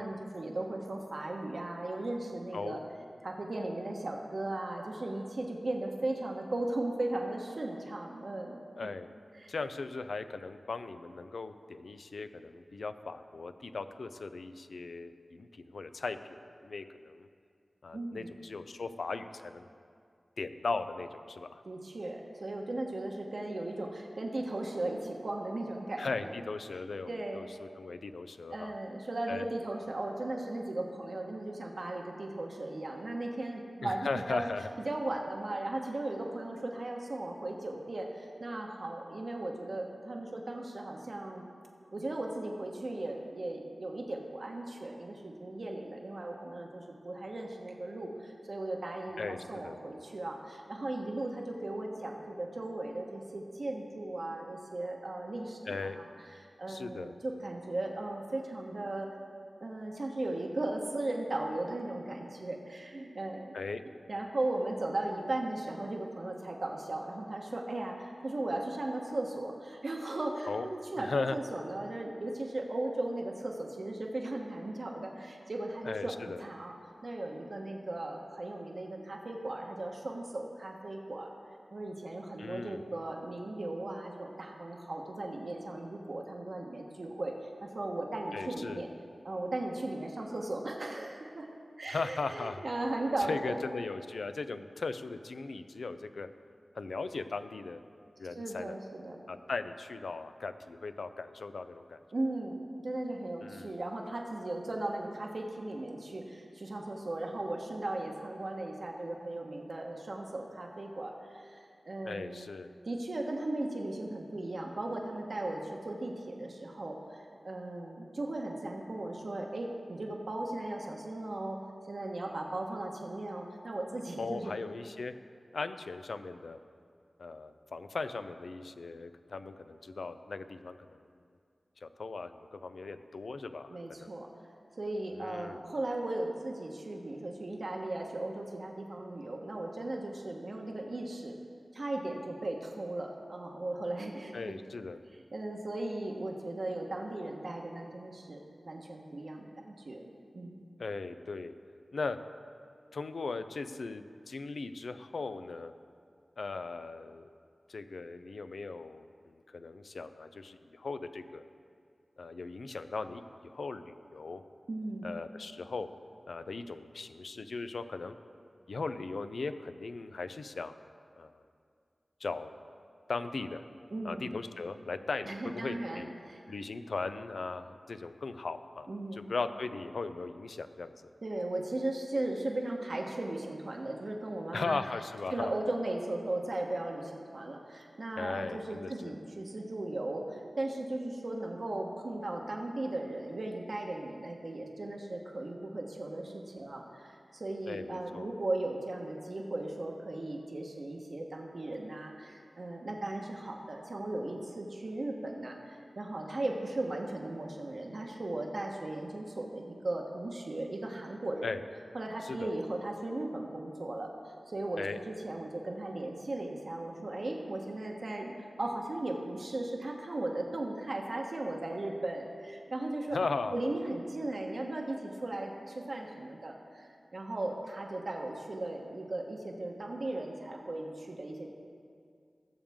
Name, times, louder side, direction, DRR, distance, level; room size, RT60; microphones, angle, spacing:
voice 1, 0.0-2.8 3.2-8.6 9.3-9.5 17.9-18.3 21.7-26.3 27.1-27.4 28.5-34.5 34.8-41.4 41.9-56.1 56.4-59.1 59.6-63.5 64.1-76.7 77.0-81.3 81.7-87.3 87.6-88.9 89.2-91.5 91.8-93.6 98.3-99.2 102.1-112.5 112.9-121.6 121.9-124.5 133.7-134.3 134.8-141.3 141.7-144.5 145.1-150.6 164.7-165.1 173.9-174.3 175.3-176.4 178.9-179.2 181.2-184.8 185.3-211.5 211.9-214.1 214.5-223.2 223.5-231.5, right 2 dB, 65° right, 0 dB, 1.2 m, -37 dB
voice 2, 8.8-9.1 9.5-17.3 17.8-19.7 20.4-21.6 26.0-28.7 29.3-29.5 33.8-34.7 49.2-49.8 55.7-56.0 56.7-57.1 63.5-63.8 70.5-70.7 71.0-71.4 75.8-76.4 82.4-82.8 88.3-88.9 91.9-92.6 93.3-96.3 96.7-97.8 98.2-98.8 99.3-102.0 103.4-103.7 112.0-112.7 124.2-125.1 125.5-126.6 127.2-131.0 131.8-134.1 135.1-135.6 144.3-145.0 150.8-151.5 151.9-152.2 152.9-155.7 156.4-157.3 157.7-161.4 162.2-164.4 165.0-165.9 166.3-168.1 168.7-170.8 171.2-171.3 172.2-172.5 173.1-173.6 174.0-176.1 176.5-181.1 184.5-185.5 188.2-189.2 197.7-198.3 211.4-211.7 212.2-212.5 214.8-215.0 223.1-223.5, left 3 dB, 85° left, 10 dB, 0.5 m, -38 dB
17.5 x 7.2 x 3.6 m, 2.2 s
wide cardioid pair, 55°, 0 cm